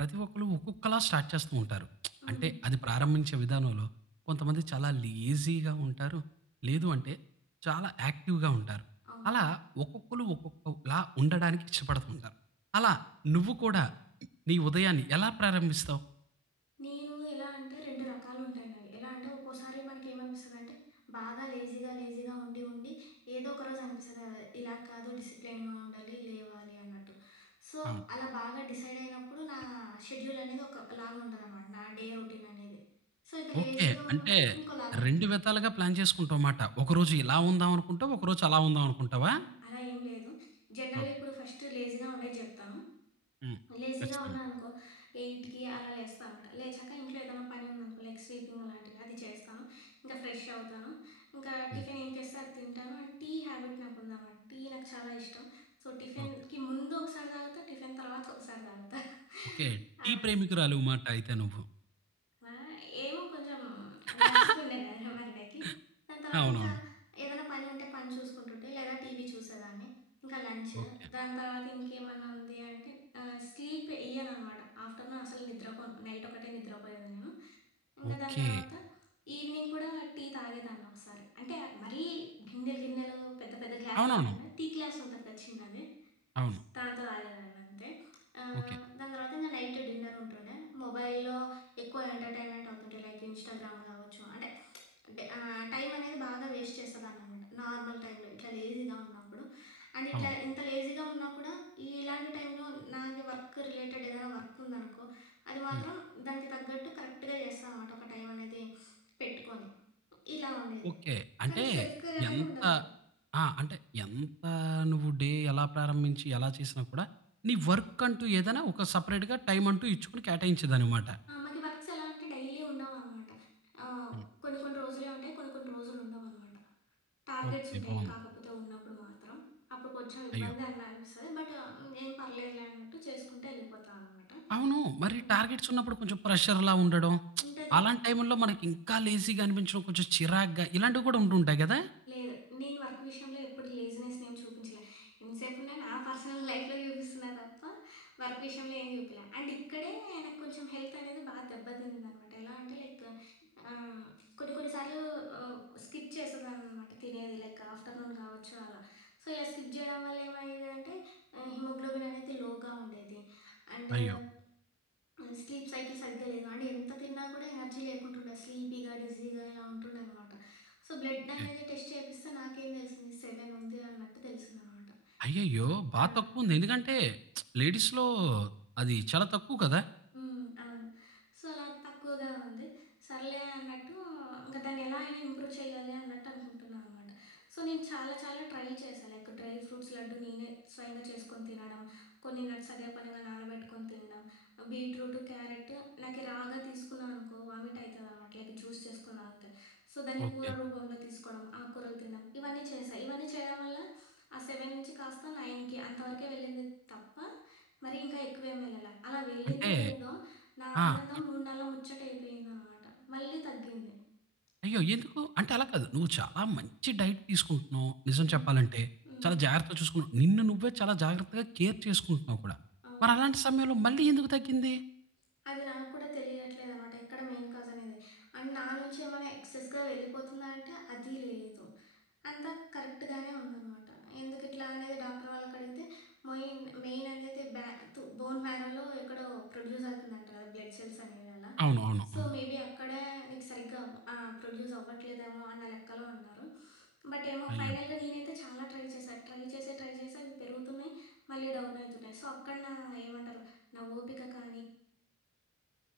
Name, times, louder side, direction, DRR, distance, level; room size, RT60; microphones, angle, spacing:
voice 1, 0.0-1.9 2.3-3.9 4.3-6.2 6.6-7.2 7.6-8.8 9.2-10.4 10.7-12.2 12.7-13.0 13.2-13.9 14.5-16.0 27.8-28.0 33.5-34.6 34.9-39.5 41.0-41.1 43.4-43.6 51.7-51.8 56.2-56.3 59.6-59.8 60.0-61.6 64.1-64.6 65.6-65.7 66.3-66.8 70.8-70.9 78.0-78.6 83.9-84.4 86.4-86.6 88.5-88.6 100.1-100.3 105.7-105.8 110.8-111.8 112.2-112.8 113.3-117.1 117.4-121.2 124.1-124.2 127.4-127.5 127.9-128.1 130.3-130.5 134.5-137.2 137.7-141.9 163.9-164.2 175.2-177.2 177.5-178.5 178.8-179.8 200.2-200.3 209.5-209.9 210.7-211.0 214.6-218.9 219.2-222.6 223.0-224.8 241.6-242.3 247.5-247.8, right 4 dB, 65° right, 18 dB, 0.6 m, -30 dB
voice 2, 2.2-2.5 9.0-9.3 16.8-20.7 21.1-32.8 33.3-34.2 34.5-35.3 39.3-40.4 40.7-42.8 43.7-59.7 60.0-60.4 62.4-65.7 66.1-69.9 70.2-77.6 78.0-78.8 79.3-85.9 86.7-94.7 95.1-108.9 109.2-109.7 110.3-110.9 111.5-112.8 121.3-123.5 123.8-124.2 124.4-126.5 127.3-129.4 129.7-134.6 135.2-135.4 137.4-137.8 142.1-154.1 154.4-164.2 165.2-175.2 175.9-176.4 180.1-213.9 218.2-218.5 219.1-219.3 220.3-220.4 222.8-223.2 225.4-232.0 232.2-241.5 242.1-254.6, equal, 85° left, 0 dB, 4.1 m, -43 dB
16.5 x 9.8 x 6.6 m, 0.67 s
head